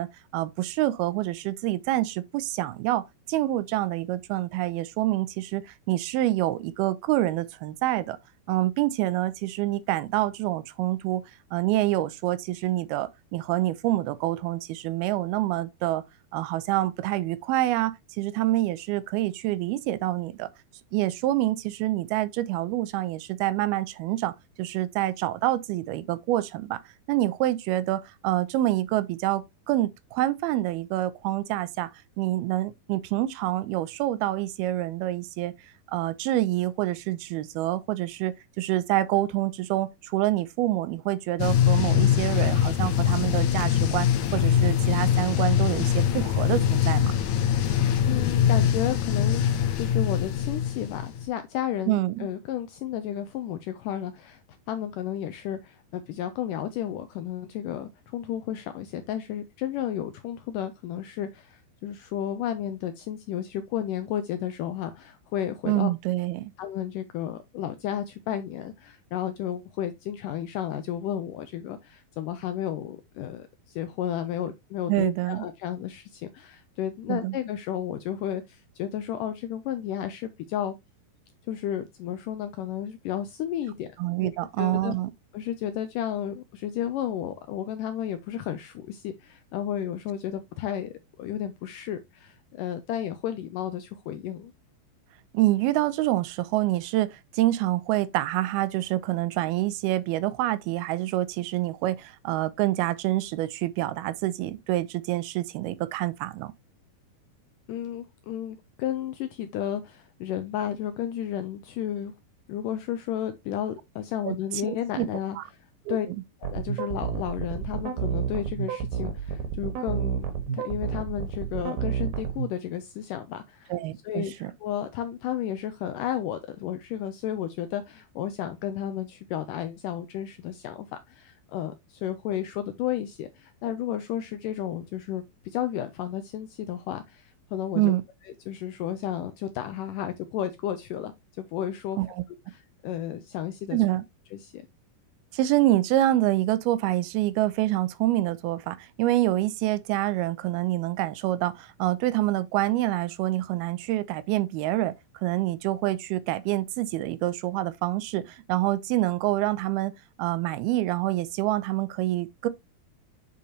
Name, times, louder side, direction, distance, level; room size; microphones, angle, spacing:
voice 1, 0.0-8.2 8.5-11.2 11.5-16.0 16.3-20.5 20.9-26.8 27.1-31.9 32.2-35.5 35.9-47.1 51.9-52.3 65.7-66.4 74.9-75.5 77.1-77.4 84.0-85.1 95.3-106.5 114.2-114.4 114.6-115.1 115.4-115.5 115.9-116.0 123.7-124.5 137.8-138.0 142.0-142.2 143.7-144.0 145.3-154.9 155.2-159.9 160.2-162.5, right 15 dB, 85° right, 2.6 m, -26 dB
sound 1, 41.4-51.3, left 9 dB, 70° left, 1.9 m, -23 dB
voice 2, 48.0-54.4 54.7-65.9 66.6-80.8 81.5-83.9 84.2-84.3 84.6-85.0 85.3-94.5 107.7-112.1 112.5-115.4 115.9-116.1 116.4-120.3 120.5-123.7 124.0-137.9 138.5-142.0 142.5-143.8 144.3-144.7, left 10 dB, 85° left, 1.9 m, -32 dB
sound 2, 116.4-122.5, right 8 dB, 65° right, 2.8 m, -30 dB
8.5 x 5.2 x 2.8 m
omnidirectional pair, 4.4 m